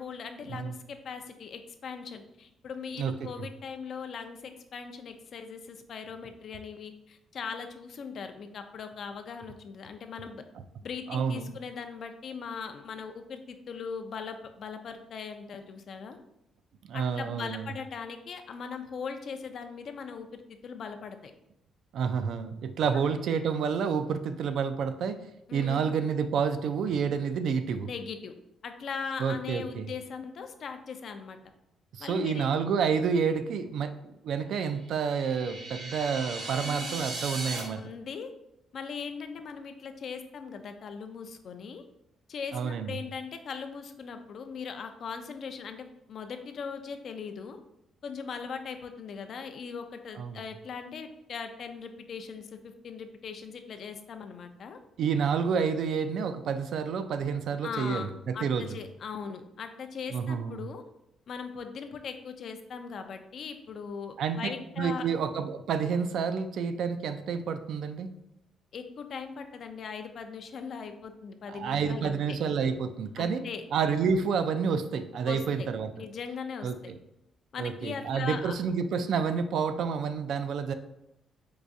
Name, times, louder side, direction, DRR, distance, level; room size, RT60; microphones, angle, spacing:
voice 1, 0.0-10.4 10.8-16.2 16.9-21.3 22.9-23.1 25.5-26.0 27.9-28.4 28.6-31.4 32.0-32.5 36.6-37.0 37.8-38.3 38.7-41.8 42.3-47.6 48.0-52.6 52.8-54.8 57.6-60.8 61.3-65.1 68.7-72.4 73.2-73.6 75.3-75.7 76.0-76.9 77.5-78.5, left 6 dB, 60° left, 7 dB, 0.4 m, -39 dB
voice 2, 11.1-11.5 16.9-17.7 21.9-25.2 25.5-27.9 29.2-29.9 31.9-33.9 34.2-37.8 42.5-42.9 50.2-50.4 55.0-58.7 60.1-60.7 64.2-64.5 64.8-68.1 71.5-73.4 73.7-75.9 76.6-77.0 77.6-80.7, right 6 dB, 70° right, 9 dB, 0.3 m, -29 dB
sound 1, 34.8-37.6, right 2 dB, 85° right, 1.2 m, -37 dB
4.6 x 2.3 x 2.6 m, 0.84 s
cardioid pair, 90°, 0 cm